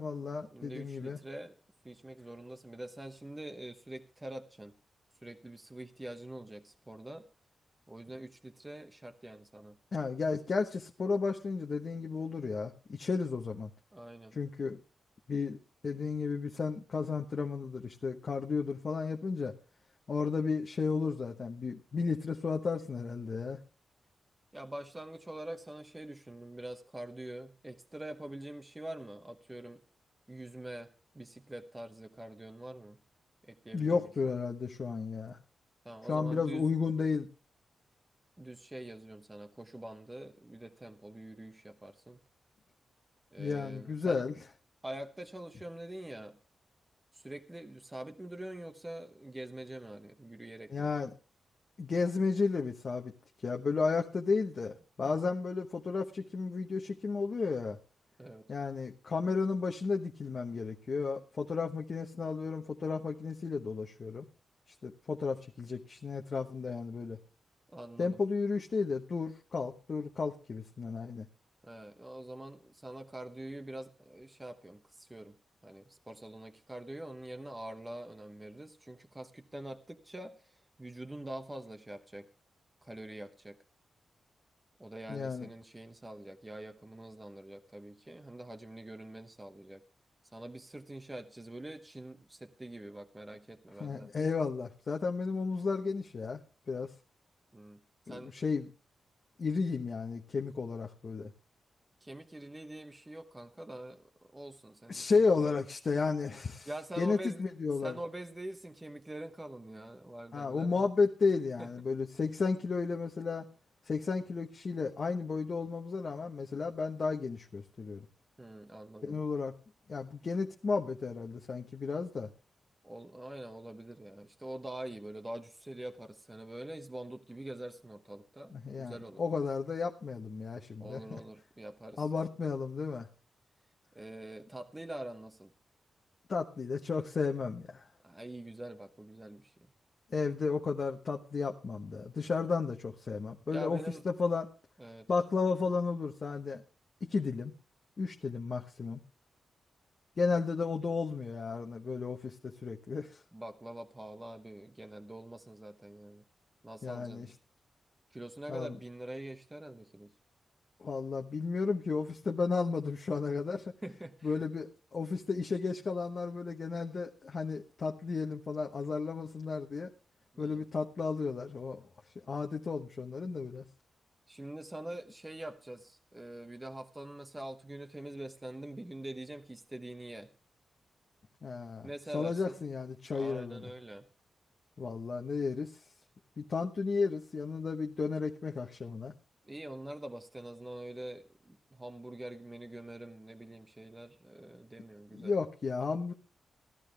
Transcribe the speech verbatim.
Vallahi Günde dediğin üç gibi. litre su içmek zorundasın. Bir de sen şimdi e, sürekli ter atacaksın. Sürekli bir sıvı ihtiyacın olacak sporda. O yüzden üç litre şart yani sana. Ha, ger gerçi spora başlayınca dediğin gibi olur ya. İçeriz o zaman. Aynen. Çünkü bir dediğin gibi bir sen kas antrenmanıdır işte kardiyodur falan yapınca orada bir şey olur zaten. Bir, bir litre su atarsın herhalde ya. Ya başlangıç olarak sana şey düşündüm. Biraz kardiyo. Ekstra yapabileceğim bir şey var mı? Atıyorum yüzme, bisiklet tarzı kardiyon var mı? Ekleyebileceğim bir Yoktur şey. herhalde şu an ya. Tamam, o Şu an zaman biraz düz uygun değil. düz şey yazıyorum sana. Koşu bandı, bir de tempolu yürüyüş yaparsın. Yani Ee, sen güzel. ayakta çalışıyorum dedin ya. Sürekli sabit mi duruyorsun yoksa gezmece mi hani yürüyerek mi? Yani gezmeciyle bir sabitlik ya. Böyle ayakta değil de bazen böyle fotoğraf çekimi, video çekimi oluyor ya. Evet. Yani kameranın başında dikilmem gerekiyor. Fotoğraf makinesini alıyorum, fotoğraf makinesiyle dolaşıyorum. İşte fotoğraf çekilecek kişinin etrafında yani böyle. Anladım. Tempolu yürüyüş değil de dur, kalk, dur, kalk gibisinden aynı. Evet, o zaman sana kardiyoyu biraz e, şey yapıyorum, kısıyorum. Hani spor salonundaki kardiyoyu onun yerine ağırlığa önem veririz. Çünkü kas kütlen arttıkça vücudun daha fazla şey yapacak, kalori yakacak. O da yani Yani senin şeyini sağlayacak, yağ yakımını hızlandıracak tabii ki. Hem de hacimli görünmeni sağlayacak. Sana bir sırt inşa edeceğiz böyle Çin Seddi gibi bak merak etme benden. eyvallah. Zaten benim omuzlar geniş ya. Biraz Hmm. Sen şey iriyim yani kemik olarak böyle. kemik iriliği diye bir şey yok kanka da olsun senin için. Şey olarak işte yani Ya sen obez genetik mi sen diyorlar? obez değilsin, kemiklerin kalın ya var Ha, o derler. muhabbet değil yani. Böyle seksen kilo ile mesela seksen kilo kişiyle aynı boyda olmamıza rağmen mesela ben daha geniş gösteriyorum. Hmm, Genel anladım. olarak ya bu genetik muhabbet herhalde sanki biraz da. Ol, aynen olabilir ya. İşte o daha iyi böyle daha cüsseli yaparız seni böyle izbandut gibi gezersin ortalıkta. Güzel Yani olur. o kadar da yapmayalım ya şimdi. Olur olur yaparız. Abartmayalım değil mi? Ee, tatlıyla aran nasıl? Tatlıyı da çok sevmem ya. Ha, iyi güzel bak bu güzel bir şey. Evde o kadar tatlı yapmam da. Dışarıdan da çok sevmem. Böyle Ya benim ofiste falan evet. baklava falan olursa hadi iki dilim, üç dilim maksimum. Genelde de o da olmuyor yani böyle ofiste sürekli. Baklava pahalı abi. Genelde olmasın zaten yani. Nasıl Yani alacaksın? işte Kilosu ne kadar? al, Bin liraya geçti herhalde kilosu. valla bilmiyorum ki ofiste ben almadım şu ana kadar. Böyle bir ofiste işe geç kalanlar böyle genelde hani tatlı yiyelim falan azarlamasınlar diye böyle bir tatlı alıyorlar. O şey- adeti olmuş onların da biraz. Şimdi sana şey yapacağız. Ee, bir de haftanın mesela altı günü temiz beslendim. Bir günde diyeceğim ki istediğini ye. Ha, Ne seversin? salacaksın yani çayıra Aynen bunu. öyle. Vallahi ne yeriz? Bir tantuni yeriz. Yanında bir döner ekmek akşamına. İyi onlar da basit en azından öyle hamburger menü gömerim ne bileyim şeyler e, demiyorum güzel. Yok ya ham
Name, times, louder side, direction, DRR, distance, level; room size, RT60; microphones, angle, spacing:
voice 1, 0.0-1.2 9.9-13.7 14.3-14.8 15.3-15.6 15.8-19.5 20.1-23.6 33.7-35.4 36.1-37.3 43.4-44.3 50.7-51.1 51.8-53.1 53.4-57.8 58.5-64.3 64.8-67.2 68.0-71.3 85.1-85.5 93.8-96.4 96.7-96.9 98.1-98.7 99.4-101.3 104.9-106.7 107.0-107.9 110.3-113.5 113.8-118.0 119.0-119.5 119.9-122.3 128.5-131.2 132.0-133.1 136.3-137.9 140.1-144.5 145.1-146.6 147.1-147.5 148.0-149.0 150.2-153.2 156.8-157.3 158.5-158.7 160.8-163.7 164.2-169.9 170.4-171.8 172.3-173.6 181.4-183.7 184.8-185.8 186.4-189.1 195.1-196.1, left 4 dB, 45° left, 2 dB, 1.0 m, -33 dB
voice 2, 0.5-1.5 1.8-4.7 5.2-7.2 7.9-9.8 10.3-10.4 13.9-14.3 24.5-29.8 30.3-33.0 33.5-34.1 35.8-36.7 38.4-42.2 43.3-44.2 44.8-46.4 47.1-50.9 55.0-55.2 58.2-58.5 67.7-68.2 71.6-75.3 75.6-82.3 82.8-83.6 84.8-89.8 90.3-94.1 97.5-98.4 102.0-104.1 104.3-105.3 106.7-107.4 107.8-110.8 111.6-111.7 118.4-119.2 122.8-129.2 130.8-132.1 133.9-135.5 138.0-139.5 143.5-144.0 144.8-145.1 153.3-156.2 156.6-157.3 158.1-160.1 163.8-164.3 170.3-170.6 174.3-180.3 181.8-182.6 183.1-184.1 189.4-195.3, right 1 dB, 15° right, 6 dB, 1.0 m, -45 dB
15.0 x 12.0 x 3.4 m, 0.35 s
wide cardioid pair, 125°, 0 cm